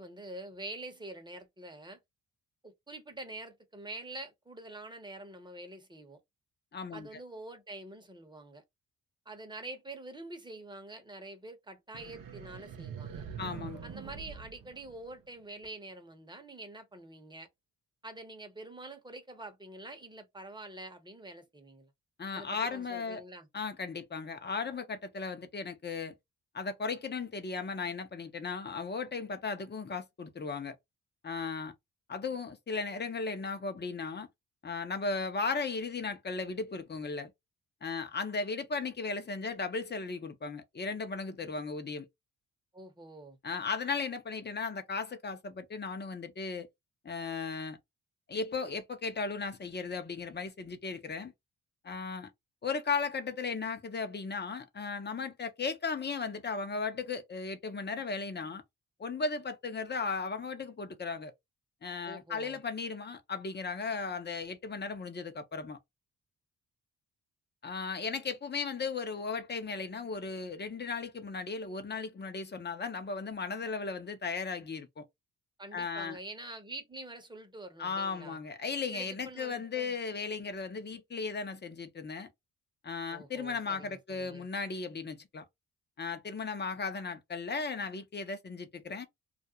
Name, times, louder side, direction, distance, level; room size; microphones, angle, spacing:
voice 1, 0.0-2.0 2.6-6.2 6.9-8.6 9.2-13.2 13.8-17.5 18.0-21.9 22.3-23.5 42.7-43.4 62.0-62.6 75.6-78.4 78.9-80.0 83.1-84.5, right 2 dB, 10° right, 1.0 m, -46 dB
voice 2, 6.7-7.1 13.4-13.8 22.2-23.2 23.5-26.1 26.5-30.8 31.2-31.7 32.1-34.3 34.6-37.3 37.8-42.1 43.4-46.7 47.0-47.8 48.3-51.3 51.8-52.3 52.6-58.6 59.0-61.3 61.8-65.8 67.6-75.0 75.7-76.2 77.8-82.3 82.8-85.4 86.0-89.1, left 4 dB, 30° left, 0.8 m, -36 dB
sound 1, 11.9-15.4, right 7 dB, 60° right, 0.8 m, -44 dB
2.5 x 2.0 x 2.9 m
hypercardioid pair, 45°, 37 cm